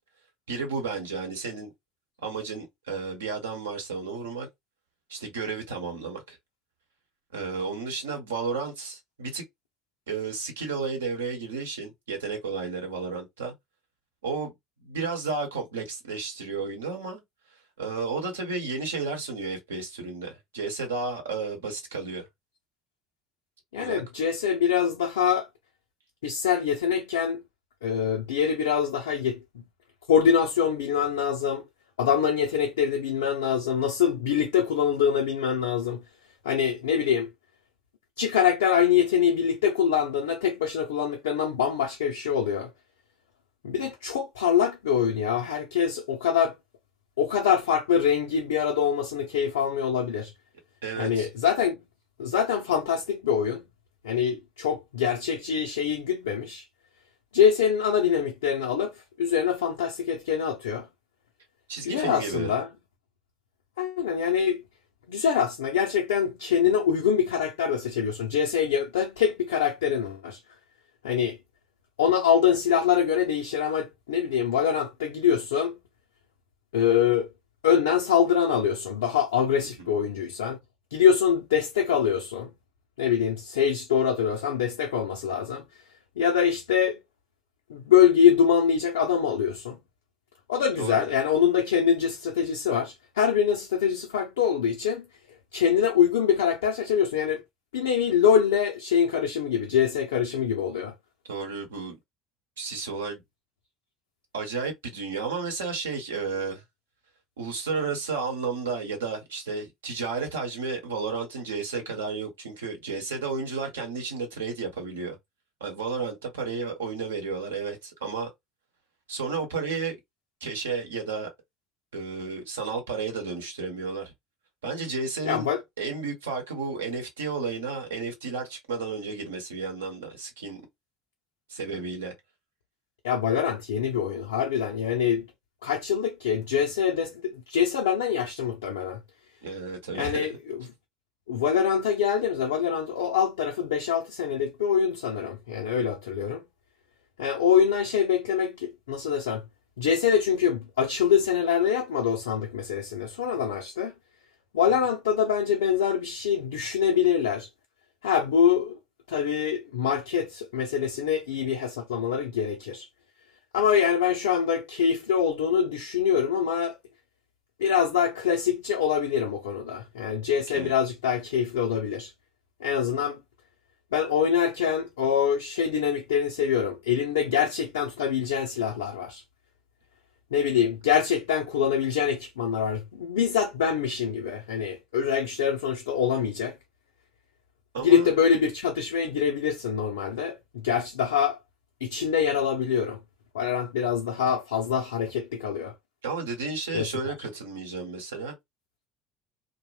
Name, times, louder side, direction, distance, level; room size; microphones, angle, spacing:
voice 1, 0.5-1.7 2.2-4.5 5.1-6.4 7.3-9.4 10.1-13.5 14.2-14.5 14.8-17.2 17.8-22.3 23.8-24.0 50.8-51.3 61.7-62.5 79.8-79.9 90.8-91.1 101.3-102.0 102.6-103.2 104.3-106.6 107.4-115.2 115.6-118.3 119.1-120.0 120.4-121.3 121.9-124.1 124.6-125.5 125.8-130.6 131.5-132.1 139.4-140.3 170.5-170.7 187.7-188.1 196.0-198.3, right 4 dB, 90° right, 0.9 m, -32 dB
voice 2, 23.7-25.5 26.2-27.4 27.8-29.4 30.1-31.6 32.0-36.0 36.4-37.3 38.2-42.7 43.6-46.5 47.2-50.3 51.0-51.8 52.2-53.6 54.0-56.6 57.3-58.9 59.2-60.9 61.8-62.7 63.8-64.6 65.1-70.4 71.0-71.4 72.0-75.8 76.7-77.3 77.6-80.6 80.9-82.5 83.0-85.6 86.2-87.0 87.7-89.8 90.5-95.0 95.5-97.4 97.7-100.9 125.2-125.6 133.0-135.3 135.6-139.0 139.9-140.6 141.3-146.4 147.2-149.4 149.8-153.9 154.5-157.5 158.0-158.8 159.1-162.9 163.5-166.7 167.6-172.1 172.6-173.2 173.9-179.2 180.3-186.6 187.8-191.4 191.8-193.0 193.3-195.7 196.7-196.9, left 8 dB, 85° left, 0.5 m, -24 dB
2.6 x 2.1 x 3.1 m
hypercardioid pair, 65°, 0 cm